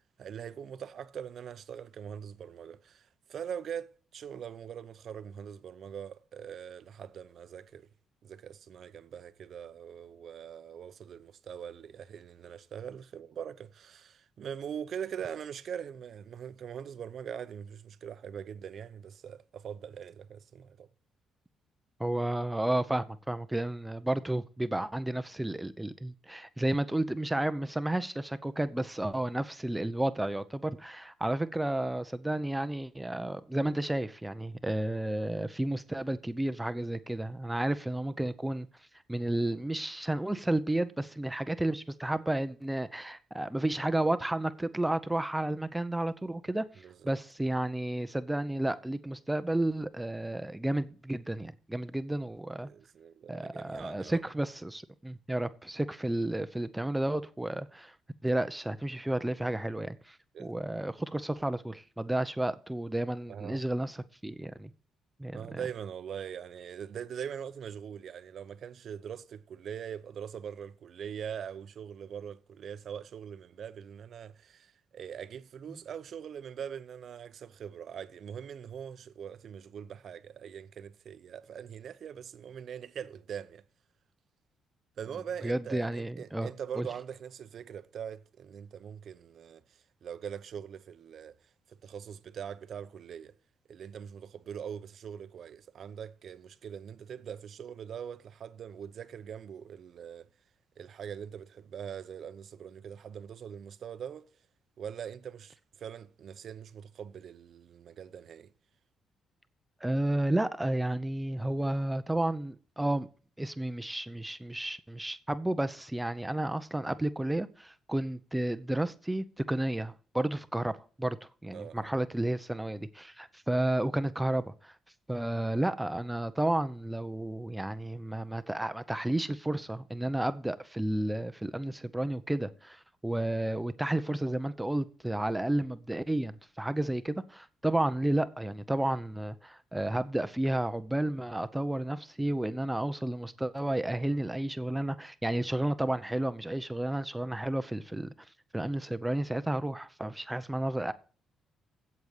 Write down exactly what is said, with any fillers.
اللي هيكون متاح اكتر ان انا اشتغل كمهندس برمجة. فلو جات شغلة بمجرد ما اتخرج مهندس برمجة، أه لحد ما اذاكر ذكاء اصطناعي جنبها كده و- واوصل للمستوى اللي يأهلني ان انا اشتغل، خير وبركة. م- وكده كده انا مش كاره م- مه- كمهندس برمجة عادي، مفيش مشكلة، حاببها جدا يعني، بس افضل يعني الذكاء الاصطناعي طبعا. هو اه فاهمك فاهمك، لان برضو بيبقى عندي نفس ال ال ال ال- زي ما تقول، مش عارف ما سميهاش تشككات، بس اه نفس ال الوضع يعتبر. على فكرة صدقني يعني، آه، زي ما انت شايف يعني، آه، في مستقبل كبير في حاجة زي كده. انا عارف ان هو ممكن يكون من ال مش هنقول سلبيات، بس من الحاجات اللي مش مستحبة ان آه، مفيش حاجة واضحة انك تطلع تروح على المكان ده على طول وكده. بالظبط. بس يعني صدقني لا، ليك مستقبل آه، جامد جدا يعني، جامد جدا. بإذن الله جميعا يا رب. وثق بس، م، يا رب ثق في ال- في اللي بتعمله دوت، وما تقلقش هتمشي فيه وهتلاقي فيه حاجة حلوة يعني. بإذن الله. وخد كورسات على طول، ما تضيعش وقت، ودايما اه. اشغل نفسك فيه يعني. اه لأن دايما والله يعني، دا دا دايما وقت مشغول يعني، لو ما كانش دراسة الكلية يبقى دراسة بره الكلية او شغل بره الكلية، سواء شغل من باب ان انا إيه، اجيب فلوس، او شغل من باب ان انا اكسب خبرة عادي. المهم ان هو ش- وقتي مشغول بحاجة ايا كانت هي في انهي ناحية، بس المهم ان هي ناحية لقدام يعني. فالمهم بقى انت، بجد يعني، انت اه برضو قولي. عندك نفس الفكرة بتاعت ان انت ممكن آه، لو جالك شغل في ال- في التخصص بتاعك بتاع الكلية اللي انت مش متقبله قوي، بس شغل كويس، عندك مشكلة ان انت تبدأ في الشغل دوت لحد ما- وتذاكر جنبه ال- الحاجة اللي انت بتحبها زي الامن السيبراني وكده لحد ما توصل للمستوى دوت، ولا انت مش فعلا نفسيا مش متقبل المجال ده نهائي؟ أه لا يعني، هو طبعا اه اسمي مش مش مش مش حابه، بس يعني انا اصلا قبل الكليه كنت دراستي تقنيه برضو في الكهرباء، برضو يعني في اه. مرحله اللي هي الثانويه دي. ف وكانت كهرباء. فلا انا طبعا لو يعني ما ما تع- ما تحليش الفرصه ان انا ابدا في ال... في الامن السيبراني وكده، و... واتاح لي الفرصه زي ما انت قلت على الاقل مبدئيا في حاجه زي كده، طبعا ليه لا يعني. طبعا آه، هبدأ فيها عقبال ما أطور نفسي، وإن أنا أوصل لمستوى يأهلني لأي شغلانة. يعني الشغلانة طبعا حلوة، مش أي شغلانة، الشغلانة حلوة في ال في ال في الأمن السيبراني، ساعتها هروح. فمفيش حاجة اسمها نفضل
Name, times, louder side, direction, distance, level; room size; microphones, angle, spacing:
voice 1, 0.2-7.9 8.2-20.9 46.8-47.1 52.6-54.2 60.3-60.6 63.3-63.6 65.3-83.6 85.0-89.6 90.0-91.4 91.8-93.3 93.7-100.3 100.8-104.3 104.8-108.5 121.5-121.8, right 8 dB, 60° right, 0.7 m, -42 dB
voice 2, 22.0-38.7 39.1-52.7 53.3-57.9 58.2-64.7 65.2-65.6 75.7-75.8 85.4-86.5 86.7-86.9 109.8-113.1 113.4-124.7 125.1-148.1 148.5-150.9, right 1 dB, 10° right, 0.8 m, -32 dB
8.1 x 8.0 x 7.3 m
cardioid pair, 90°, 0 cm